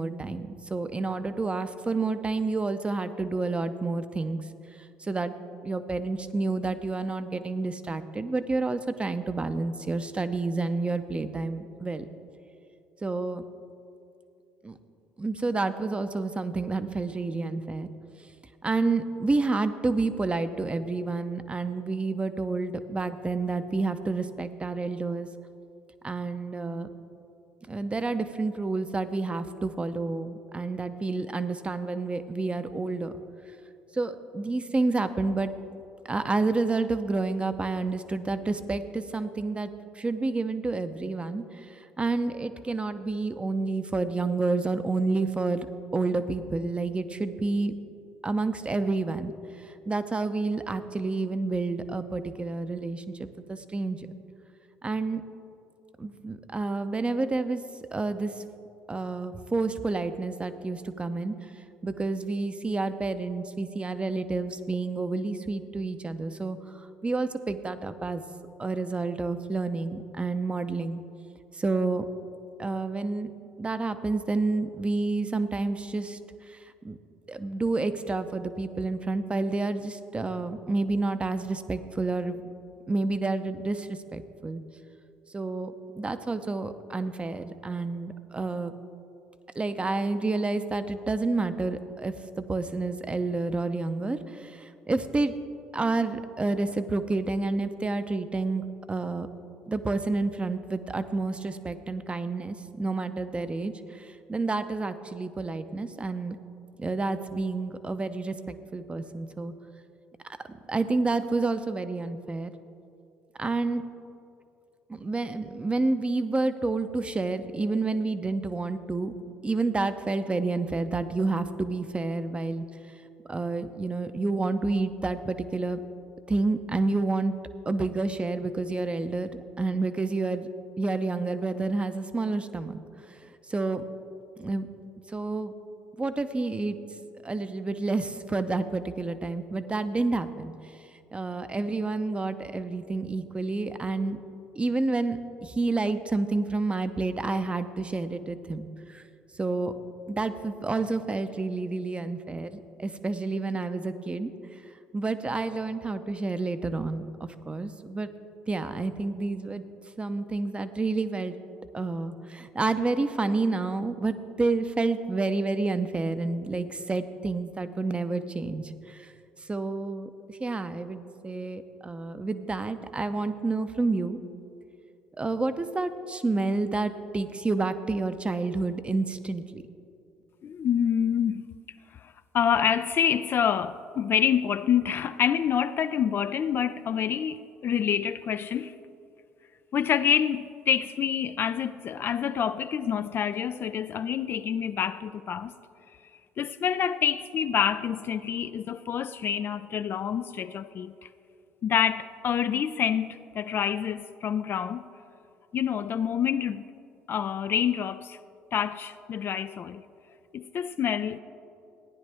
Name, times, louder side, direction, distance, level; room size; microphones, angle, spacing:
voice 1, 0.0-4.4 5.0-5.3 5.6-12.1 13.0-13.4 14.6-14.8 15.2-17.9 18.6-25.3 26.0-26.9 27.7-33.2 33.9-35.5 36.1-45.7 45.9-47.7 48.2-54.1 54.8-55.2 56.0-57.6 57.9-58.4 58.9-61.4 61.8-66.6 67.0-68.2 68.6-71.0 71.5-72.0 72.6-73.3 73.6-76.2 76.5-76.6 76.8-77.0 77.3-82.4 82.9-84.6 85.3-88.7 89.6-95.3 95.7-99.3 99.7-106.4 106.8-109.5 110.5-112.5 113.4-113.9 114.9-119.1 119.4-122.7 123.3-125.8 126.3-127.3 127.7-129.3 129.6-130.5 130.8-132.8 133.1-133.2 133.5-133.8 134.4-134.7 135.1-135.5 136.0-136.8 137.2-140.5 141.1-144.2 144.6-149.0 149.4-149.7 150.1-154.3 154.9-158.1 158.5-159.7 160.0-161.3 161.7-169.1 169.4-174.2 175.2-179.6, right 3 dB, 25° right, 0.6 m, -29 dB
voice 2, 180.4-181.5 181.9-188.7 189.7-195.5 196.4-200.9 201.6-204.8 205.5-206.7 207.1-208.2 208.5-209.8 210.3-211.2, left 8 dB, 50° left, 0.3 m, -27 dB
14.5 x 9.9 x 3.4 m
hypercardioid pair, 60°, 5 cm